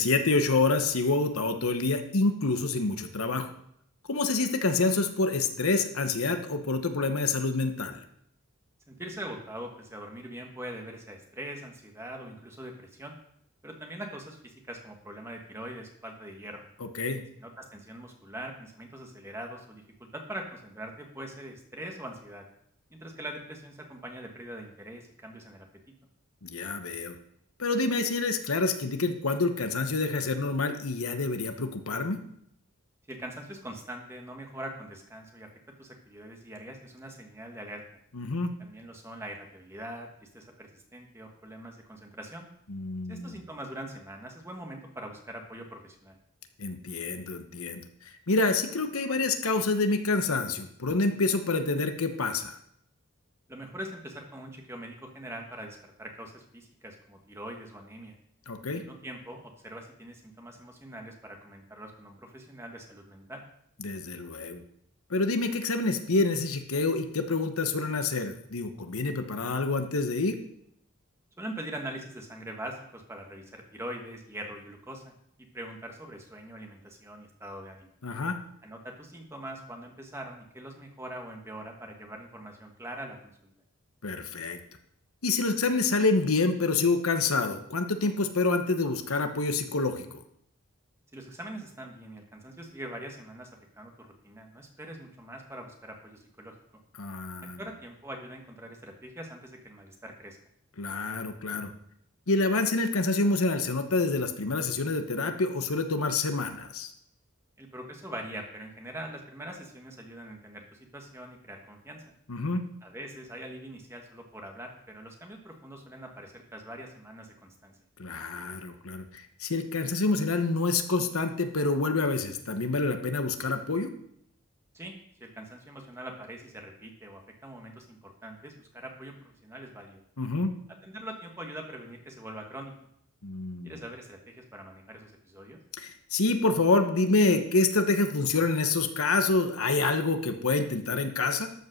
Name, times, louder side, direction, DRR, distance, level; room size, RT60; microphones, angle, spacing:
voice 1, 0.0-3.5 4.1-8.0 17.0-17.2 26.4-27.1 27.6-32.2 38.1-38.5 42.7-43.3 46.6-47.8 48.3-52.6 58.5-58.8 63.8-64.6 65.1-70.4 78.0-78.4 84.0-84.6 85.2-90.2 97.0-97.6 100.8-101.7 102.3-106.9 112.3-112.6 118.0-123.9 130.2-130.5 133.2-133.7 135.8-141.5, left 3 dB, 90° left, 7 dB, 1.1 m, -27 dB
voice 2, 8.9-13.1 13.6-16.6 17.4-22.4 22.9-25.7 33.1-35.5 35.8-37.8 38.6-42.5 43.1-46.2 53.5-58.1 58.7-63.4 71.4-75.1 75.5-77.9 78.6-83.5 91.1-93.5 93.8-96.5 97.6-100.4 107.6-112.0 112.8-117.8 124.7-124.9 125.2-130.0 130.8-132.7 133.6-135.6, right 1 dB, 10° right, 2 dB, 1.5 m, -43 dB
13.0 x 5.4 x 6.5 m, 0.72 s
head